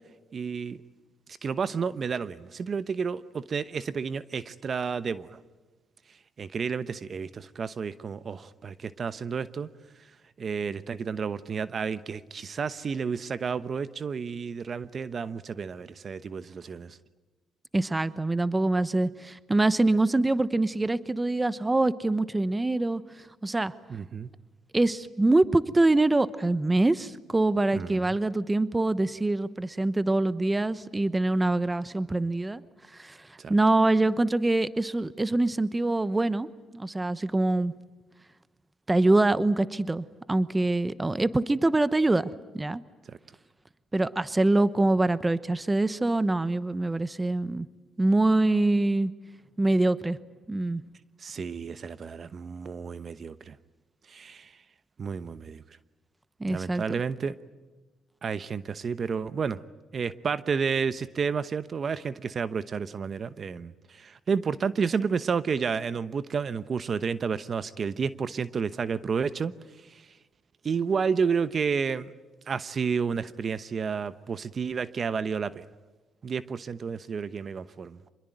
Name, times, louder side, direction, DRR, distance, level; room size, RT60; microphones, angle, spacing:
voice 1, 0.3-0.8 1.4-5.4 6.4-9.7 10.4-17.0 23.9-24.3 27.7-28.0 33.4-33.5 43.1-43.2 51.2-53.6 54.1-54.5 55.0-55.6 56.4-57.3 58.2-59.6 59.9-69.5 69.9-70.0 70.6-72.1 72.5-75.6 76.2-78.0, right 6 dB, 45° right, 14 dB, 0.9 m, -31 dB
voice 2, 17.7-23.0 23.4-23.7 24.7-32.6 32.9-37.7 38.9-42.8 43.9-47.7 48.0-49.1 49.6-50.2 50.5-50.8 56.4-56.8, right 2 dB, 15° right, 15 dB, 1.0 m, -24 dB
26.0 x 22.0 x 9.2 m, 1.2 s
cardioid pair, 90°, 0 cm